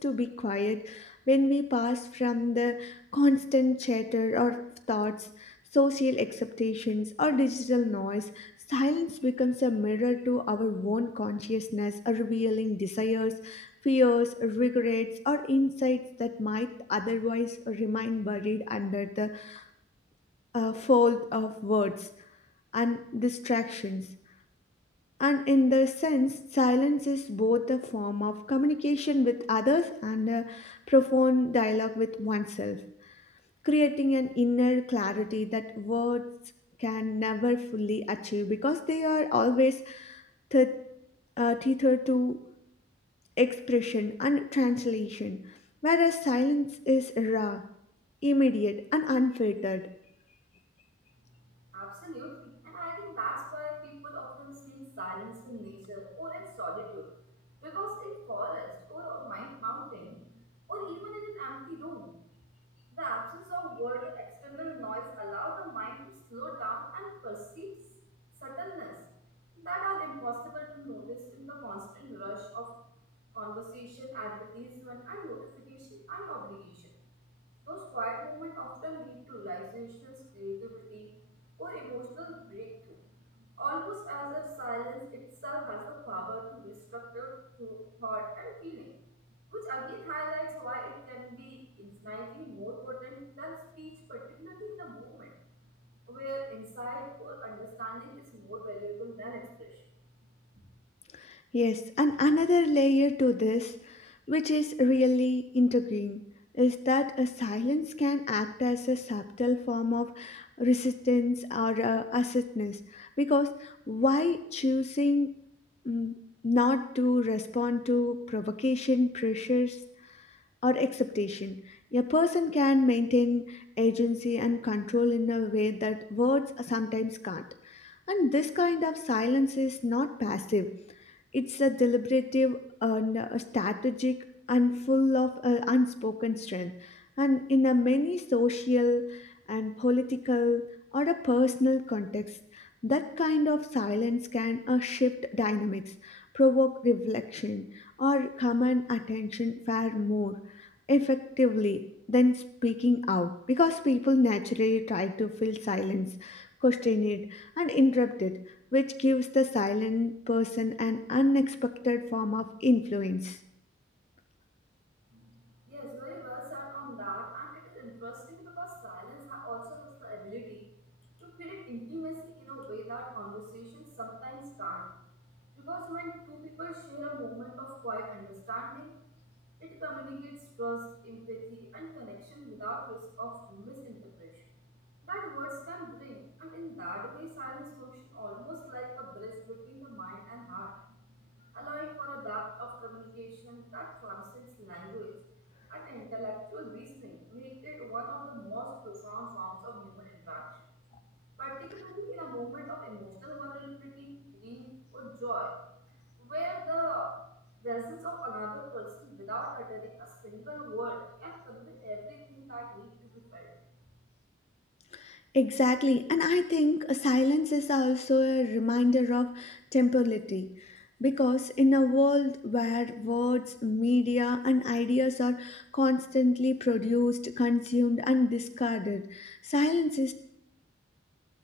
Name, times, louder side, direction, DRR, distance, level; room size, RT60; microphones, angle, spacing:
voice 1, 0.0-4.6 4.9-19.6 20.5-22.1 22.7-24.1 25.2-32.8 33.1-33.2 33.6-36.3 36.8-40.2 40.5-40.7 41.4-42.4 43.4-45.6 45.8-47.6 48.2-49.8 101.1-106.2 106.6-115.3 115.8-116.1 116.4-119.8 120.6-130.7 131.3-134.2 134.5-140.7 140.9-142.2 142.5-150.4 150.9-151.8 152.1-158.3 158.7-163.4 214.9-230.1, left 2 dB, 35° left, 11 dB, 0.5 m, -27 dB
voice 2, 51.7-57.1 57.6-60.4 60.7-62.1 62.9-67.8 68.4-69.0 69.6-72.8 73.3-76.9 77.7-81.1 81.6-83.0 83.3-88.9 89.5-95.3 96.1-99.8 165.1-165.3 165.7-170.6 171.2-174.9 175.6-178.9 179.6-184.4 185.0-195.1 195.7-200.5 201.4-205.6 206.2-207.2 207.6-213.5, right 1 dB, 45° right, -6 dB, 7.0 m, -40 dB
15.5 x 12.0 x 4.2 m, 0.75 s
head